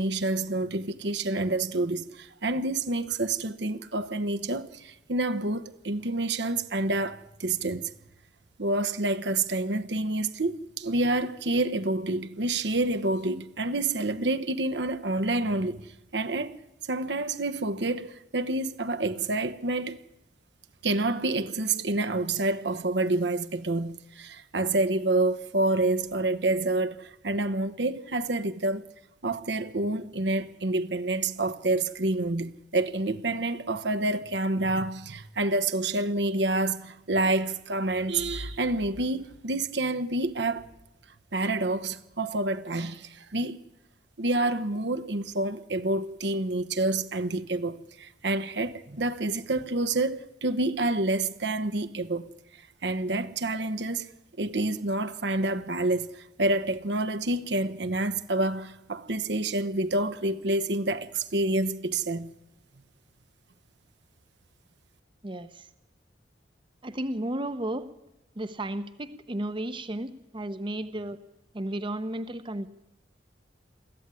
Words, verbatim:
Nations, notification, and the stories. And this makes us to think of a nature in a both intimations and a distance. Was like us simultaneously. We are care about it, we share about it, and we celebrate it in on online only. And yet sometimes we forget that is our excitement cannot be exist in a outside of our device at all. As a river, forest, or a desert, and a mountain has a rhythm of their own in an independence of their screen only. That independent of their camera and the social medias, likes, comments, and maybe this can be a paradox of our time. We we are more informed about the natures and the ever, and yet the physical closer to be a less than the ever. And that challenges it is not find a balance where a technology can enhance our appreciation without replacing the experience itself. Yes. I think, moreover, the scientific innovation has made the environmental con-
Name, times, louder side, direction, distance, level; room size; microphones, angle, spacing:
voice 1, 0.0-7.9 8.6-16.6 16.9-20.0 20.8-28.8 29.2-40.7 41.3-43.6 44.2-52.2 52.8-54.1 54.4-62.3, right 2 dB, 70° right, 1.1 m, -28 dB
voice 2, 65.2-65.7 66.8-67.9 68.4-71.2 71.5-72.7, right 1 dB, 30° right, 0.9 m, -33 dB
21.5 x 14.5 x 9.8 m
head